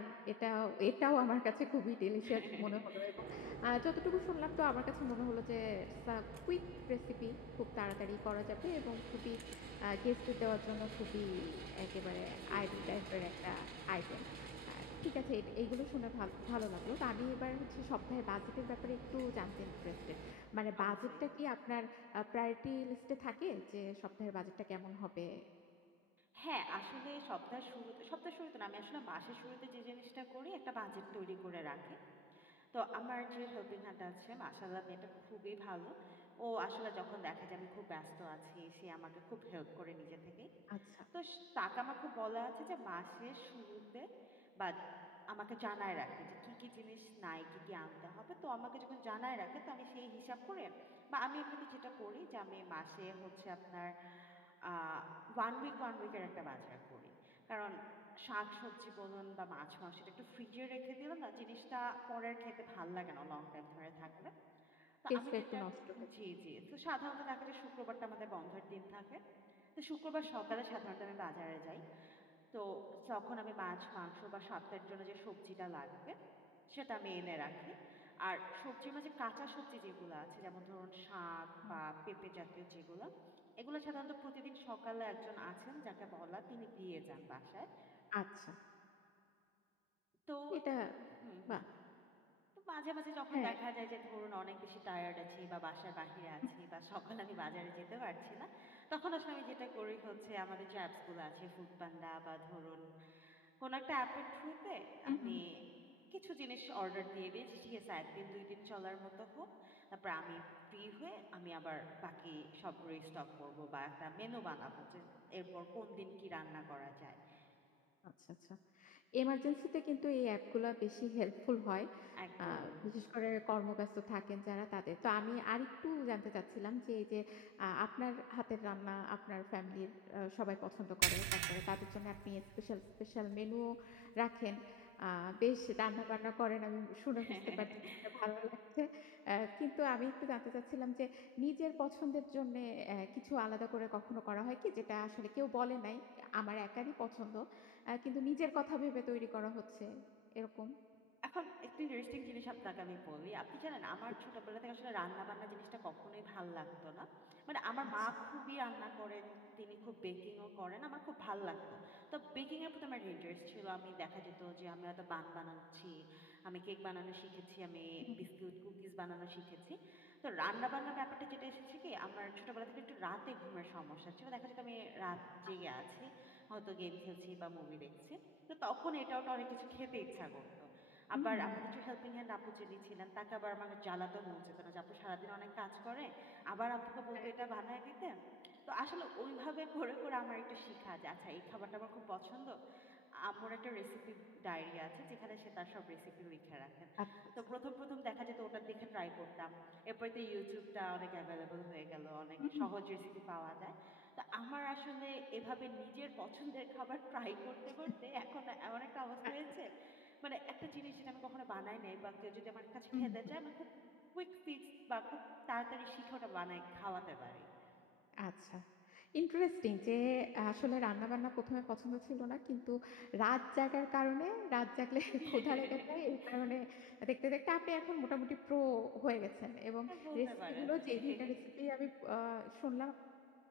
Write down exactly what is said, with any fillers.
এটা এটাও আমার কাছে খুবই ডেলিশিয়াস মনে হলো এবং আ যতটুকু শুনলাম তো আমার কাছে মনে হলো যে ইটস আ কুইক রেসিপি খুব তাড়াতাড়ি করা যাবে এবং খুবই আ গেস্টদের দেওয়ার জন্য খুবই একেবারে আইটেম টাইপের একটা আইটেম। আ ঠিক আছে এ এইগুলো শুনে ভালো ভালো লাগলো। তো আমি এবার হচ্ছে সপ্তাহে বাজেটের ব্যাপারে একটু জানতে ইন্টারেস্টেড। মানে বাজেটটা কি আপনার আ প্রায়োরিটি লিস্টে থাকে যে সপ্তাহের বাজেটটা কেমন হবে? হ্যাঁ, আসলে সপ্তাহের শুরুতে সপ্তাহের শুরুতে না, আমি আসলে মাসের শুরুতে যে জিনিসটা করি একটা বাজেট তৈরি করে রাখি। তো আমার যে হেল্পিং হ্যান্ড আছে মাশাআল্লাহ মেয়েটা খুবই ভালো। ও আসলে যখন দেখে যে আমি খুব ব্যস্ত আছি, সে আমাকে খুব হেল্প করে নিজে থেকেই। আচ্ছা। তো স তাকে আমাকে বলা আছে যে মাসের শুরুতে বা আমাকে জানায় রাখতে যে কি, কি জিনিস নাই, কি, কি আনতে হবে। তো আমাকে যখন জানায় রাখে তো আমি সেই হিসাব করে বা আমি এমনিতে যেটা করি যে আমি মাসে হচ্ছে আপনার আ এক উইক, এক উইকের একটা বাজার করি। কারণ শাকসবজি বলুন বা মাছ-মাংস এটা একটু ফ্রিজে রেখে দিলে না জিনিসটা পরে আর খেতে ভাল লাগে না লং টাইম ধরে থাকলে। তো আমি টেস্টটা একটু যেটা নষ্ট হয়ে জি, জি। তো সাধারণত দেখা যায় শুক্রবারটা আমাদের বন্ধের দিন থাকে। তো শুক্রবার সকালে সাধারণত আমি বাজারে যাই। তো তখন আমি মাছ, মাংস বা সপ্তাহের জন্য যে সবজিটা লাগবে সেটা আমি এনে রাখি। আর সবজির মাঝে কাঁচা সবজি যেগুলো আছে যেমন ধরুন শাক হুম, বা পেঁপে জাতীয় যেগুলো, এগুলো সাধারণত প্রতিদিন সকালে একজন আছেন যাকে বলা তিনি দিয়ে যান বাসায়। আচ্ছা। তো এটা হুম, হুম। বাহ! তো মাঝে, মাঝে যখন হ্যাঁ, দেখা যায় যে ধরুন অনেক বেশি টায়ার্ড আছি বা বাসার বাহিরে আছি বা সকালে আমি বাজারে যেতে পারছি না, তখন আসলে আমি যেটা করি হচ্ছে আমাদের যে অ্যাপস গুলো আছে ফুডপান্ডা বা ধরুন কোন একটা অ্যাপের থ্রুতে হুম, হুম। আমি কিছু জিনিস অর্ডার দিয়ে দিই যে ঠিক আছে এক দিন দুই দিন চলার মতো হোক। তারপর আমি ফ্রি হয়ে আমি আবার বাকি সব রিস্টক করব বা একটা মেনু বানাবো যে এরপর কোন দিন কি রান্না করা যায়। আচ্ছা, আচ্ছা। এমার্জেন্সিতে কিন্তু এই অ্যাপগুলা বেশি হেল্পফুল হয়। আ একদম। বিশেষ করে কর্মব্যস্ত থাকেন যারা তাদের। তো আমি আরেকটু জানতে চাচ্ছিলাম যে এই যে আ আপনার হাতের রান্না আপনার ফ্যামিলির আ সবাই পছন্দ করে। তারপরে তাদের জন্য আপনি স্পেশাল, স্পেশাল মেনুও রাখেন। আ বেশ রান্না-বান্না করেন আমি শুনে বুঝতে পারছি শুনে ভালো লাগছে। অ্যা কিন্তু আমি একটু জানতে চাচ্ছিলাম যে নিজের পছন্দের জন্যে অ্যা কিছু আলাদা করে কখনো করা হয় কি? যেটা আসলে কেউ বলে নাই, আমার একারই পছন্দ। আ কিন্তু নিজের কথা ভেবে তৈরি করা হচ্ছে, এরকম? এখন একটু ইন্টারেস্টিং জিনিস আপনাকে আমি বলি। আপনি জানেন আমার ছোটবেলা থেকে আসলে রান্না-বান্না জিনিসটা কখনোই ভাল লাগতো না। মানে আমার মা আচ্ছা, খুবই রান্না করেন, তিনি খুব বেকিং ও করেন। আমার খুব ভাল লাগতো। তো বেকিং এর প্রতি আমার একটা ইন্টারেস্ট ছিল। আমি দেখা যেত যে আমি হয়তো বান বানাচ্ছি, আমি কেক বানানো শিখেছি, আমি হুম, বিস্কুট, কুকিজ বানানো শিখেছি। তো রান্না-বান্নার ব্যাপারটা যেটা এসেছে কি আমার ছোটবেলা থেকে একটু রাতে ঘুমের সমস্যা ছিল। দেখা যেত আমি রাত জেগে আছি, হয়তো গেম খেলছি বা মুভি দেখছি। তো তখন এটা ওটা অনেক কিছু খেতে ইচ্ছা করত। হুম, আবার হুম, আমাদের যে হেল্পিং হ্যান্ড আপু যিনি ছিলেন, তাকে আবার আমার জ্বালাতেও মন চেত না যে আপু সারাদিন অনেক কাজ করে। আবার আব্বুকে বলব হ্যাঁ, এটা বানায় দিতে। তো আসলে ওইভাবে করে, করে আমার একটু শিখা যে আচ্ছা এই খাবারটা আমার খুব পছন্দ। আম্মুর একটা রেসিপি ডায়েরি আছে যেখানে সে তার সব রেসিপি লিখে রাখেন। আচ্ছা, তো আচ্ছা। ১ম, ১ম দেখা যেত ওটা দেখে ট্রাই করতাম। এরপরে তো YouTube টা অনেক এভেইলেবল হয়ে গেল। অনেক হুম, হুম, সহজ রেসিপি পাওয়া যায়। তো আমার আসলে এভাবে নিজের পছন্দের খাবার ট্রাই করতে, করতে এখন এমন একটা অবস্থা আচ্ছা, হয়েছে আচ্ছা। মানে একটা জিনিস যেটা আমি কখনো বানাই নাই বা কেউ যদি আমার কাছে হুম, খেতে হুম। চায় আমি খুব কুইক ফিক্স বা খুব তাড়াতাড়ি শিখে ওটা বানাই খাওয়াতে পারি। আচ্ছা। ইন্টারেস্টিং যে আসলে রান্না-বান্না প্রথম এ পছন্দ ছিল না। কিন্তু রাত জাগার কারণে রাত জাগলে ক্ষুধা লেগে যায়। এই কারণে দেখতে, দেখতে আপনি এখন মোটামুটি প্রো হয়ে গেছেন এবং হ্যাঁ, বলতে রেসিপি পারেন। গুলো যে দুই টা রেসিপি আমি আ শুনলাম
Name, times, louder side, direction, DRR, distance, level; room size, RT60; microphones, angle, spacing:
voice 1, 0.0-6.6 6.9-7.4 7.8-25.4 40.7-41.1 64.2-64.3 65.1-65.7 81.6-81.8 88.1-88.6 90.5-90.9 91.5-91.6 93.3-93.6 105.1-105.4 118.7-137.3 137.6-137.7 138.1-146.0 146.3-150.0 150.4-150.8 168.1-168.2 181.1-181.5 187.1-187.3 197.0-197.1 202.4-202.7 209.2-209.3 212.9-213.2 218.2-232.9, left 10 dB, 25° left, 12 dB, 0.6 m, -41 dB
voice 2, 2.2-3.3 12.4-13.0 20.8-21.2 26.3-32.0 32.3-40.5 40.7-44.8 45.3-46.1 46.4-50.7 51.1-55.0 55.3-57.8 58.1-64.3 64.7-65.6 66.0-69.2 69.8-72.3 72.5-76.2 76.7-83.1 83.6-88.0 90.3-90.6 91.0-91.7 92.7-105.6 106.1-110.4 110.7-117.5 122.2-122.9 137.1-138.3 147.6-147.8 151.2-151.5 151.8-161.5 161.8-178.2 178.6-213.7 214.1-214.6 214.9-215.2 215.5-217.7 225.2-226.4 229.9-231.3, right 1 dB, 5° right, 3 dB, 2.6 m, -48 dB
sound 1, 3.2-20.3, right 4 dB, 30° right, 2.1 m, -50 dB
sound 2, 131.0-132.9 133.2-133.5 133.9-134.0 135.7-135.8, right 15 dB, 65° right, 0.5 m, -40 dB
24.0 x 20.5 x 8.3 m, 2.8 s
figure-of-eight pair, 70°, 32 cm